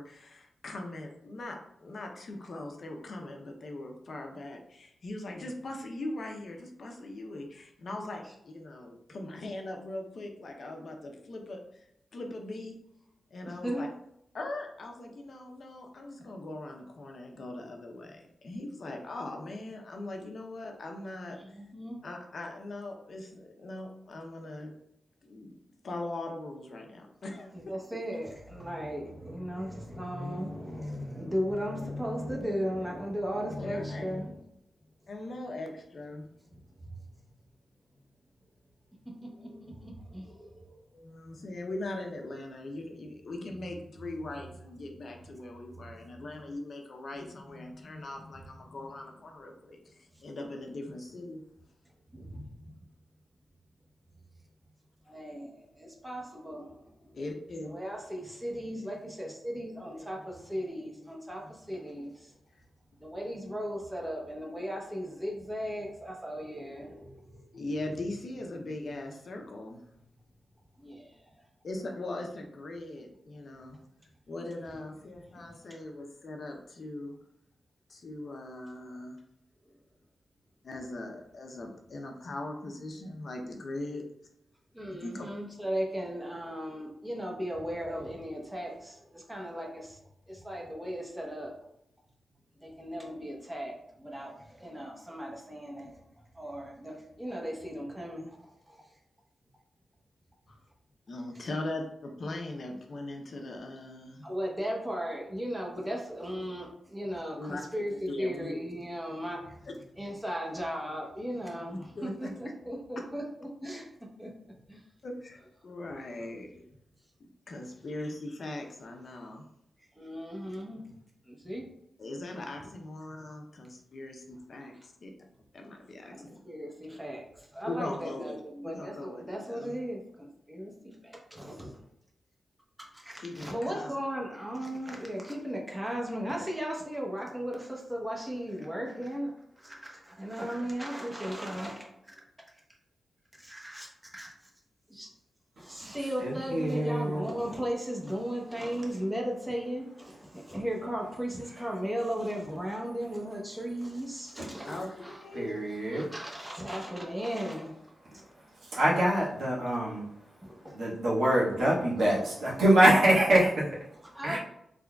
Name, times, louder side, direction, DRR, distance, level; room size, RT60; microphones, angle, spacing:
voice 1, 0.0-11.8 12.1-12.8 13.3-13.9 14.3-21.4 22.0-24.7 25.2-25.6 25.8-27.5 33.6-34.1 35.1-36.3 40.9-51.4 57.1-57.7 67.5-69.8 71.6-73.8 74.3-77.1 77.9-79.2 80.6-84.0 85.0-85.3 100.5-100.6 101.1-104.3 107.4-107.6 108.1-108.6 111.9-112.3 115.0-116.6 117.2-119.4 122.0-125.1 125.5-126.4 127.6-129.8 133.2-133.9 154.6-155.5, left 2 dB, 60° left, 2 dB, 0.6 m, -40 dB
voice 2, 21.3-22.0 27.5-34.4 36.5-37.0 39.2-40.8 43.6-43.7 44.1-44.4 45.7-46.5 47.2-48.9 52.1-52.9 55.1-57.2 57.6-62.3 63.0-67.6 70.8-71.2 74.6-74.8 84.7-90.0 90.3-91.5 92.6-96.0 96.3-98.9 104.2-109.7 110.0-113.2 113.6-113.9 114.2-114.8 119.9-120.9 121.3-121.7 126.1-131.8 132.9-142.2 143.4-143.9 144.1-144.3 144.9-145.1 145.6-155.2 155.8-157.7 158.1-158.2 160.4-160.8 164.2-164.4, equal, 10° right, -1 dB, 0.9 m, -37 dB
voice 3, 146.2-147.2 154.4-154.5 155.3-156.1 158.6-160.1 160.7-163.7 164.2-164.4, right 1 dB, 85° right, -6 dB, 1.4 m, -25 dB
3.8 x 3.3 x 2.3 m, 0.76 s
cardioid pair, 90°, 0 cm